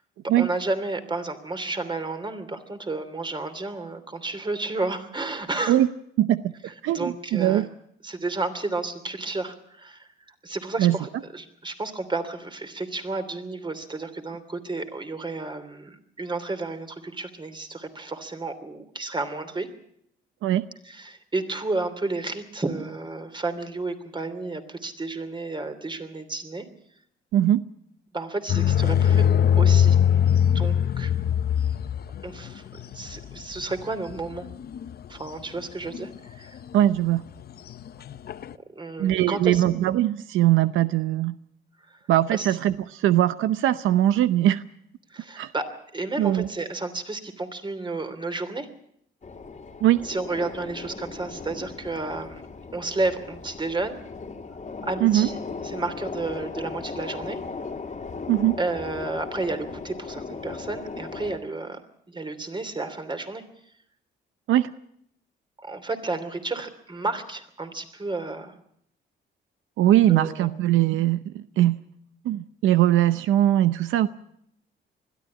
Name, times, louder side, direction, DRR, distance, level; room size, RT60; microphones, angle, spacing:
voice 1, 0.4-5.8 6.9-7.7 8.0-19.7 20.9-26.7 28.1-29.2 29.5-30.0 30.5-31.1 32.2-32.6 32.9-34.5 35.1-36.6 38.7-39.6 42.3-42.5 45.1-45.7 45.9-48.7 50.0-52.4 52.7-54.0 54.8-57.4 58.6-61.8 62.1-63.4 65.6-68.5 70.0-70.5, right 3 dB, 25° right, 9 dB, 3.0 m, -31 dB
voice 2, 6.2-7.7 10.8-11.0 20.4-20.7 27.3-27.6 36.7-37.2 39.0-41.4 42.1-44.6 45.4-45.5 46.2-46.5 49.8-50.1 55.0-55.3 58.3-58.6 64.5-64.7 69.8-71.8 72.2-74.1, right 13 dB, 85° right, 13 dB, 0.7 m, -21 dB
sound 1, 28.5-35.3 35.9-36.4 36.7-36.8 37.2-38.5, left 9 dB, 55° left, 0.7 m, -22 dB
sound 2, 49.2-61.4, left 4 dB, 35° left, 2.3 m, -37 dB
21.0 x 13.5 x 9.7 m, 0.72 s
cardioid pair, 90°, 20 cm